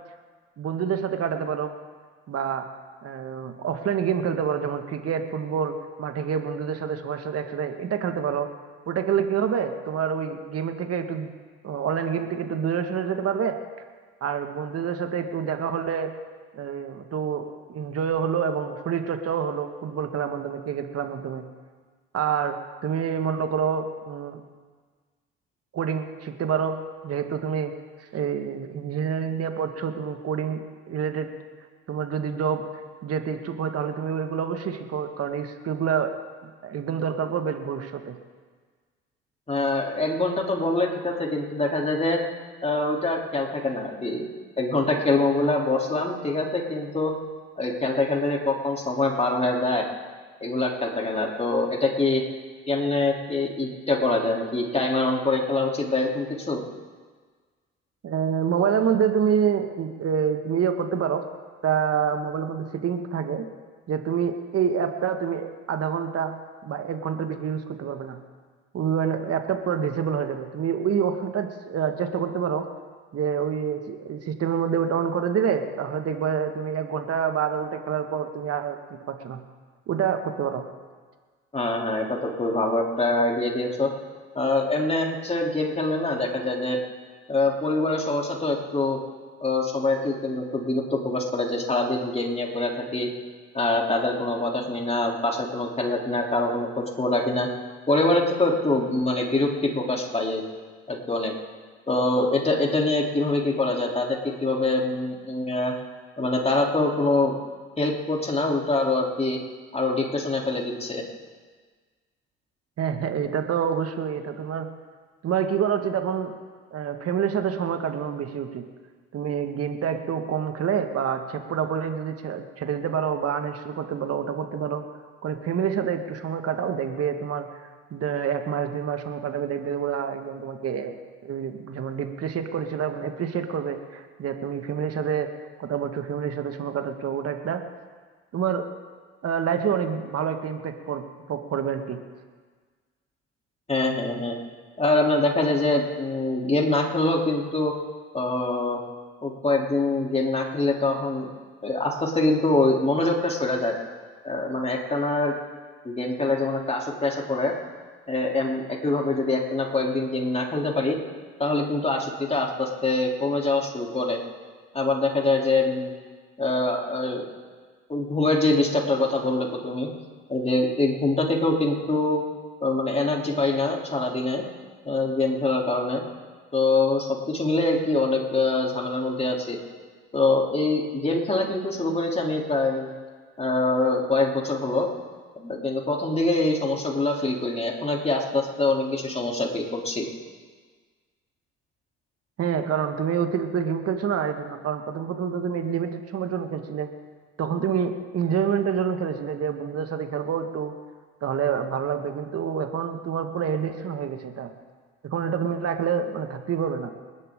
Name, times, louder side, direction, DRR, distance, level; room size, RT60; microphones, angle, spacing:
voice 1, 0.6-1.7 2.3-2.7 3.0-8.5 8.9-11.3 11.6-13.6 14.2-16.1 16.5-21.5 22.1-24.4 25.7-26.8 27.0-27.7 28.1-31.3 31.9-36.1 36.4-38.2 58.0-61.2 61.6-63.5 63.9-66.4 66.6-68.2 68.7-72.7 73.1-79.4 79.9-80.6 112.8-114.7 115.2-116.3 116.7-118.6 119.1-124.8 125.2-127.6 127.9-131.0 131.2-135.3 135.6-137.6 138.3-138.7 139.2-142.0 192.4-196.9 197.4-200.7 201.2-204.5 205.0-206.9, right 8 dB, 50° right, 6 dB, 1.9 m, -27 dB
voice 2, 39.5-42.2 42.6-44.3 44.6-47.1 47.6-49.9 50.4-52.2 52.7-56.6 81.5-83.9 84.4-86.8 87.3-89.0 89.4-93.1 93.5-97.5 97.9-100.4 100.9-101.3 101.9-105.7 106.2-107.3 107.8-109.4 109.7-111.0 143.7-144.4 144.8-147.7 148.1-148.8 149.2-151.3 151.6-153.7 154.2-155.3 155.8-157.5 158.1-161.0 161.4-164.2 164.7-165.9 166.4-167.2 167.9-169.9 170.3-172.2 172.6-174.4 174.9-176.0 176.5-179.6 180.1-182.9 183.4-184.9 185.4-190.1, left 2 dB, 20° left, 0 dB, 3.4 m, -24 dB
27.5 x 10.5 x 3.8 m, 1.5 s
hypercardioid pair, 55°, 30 cm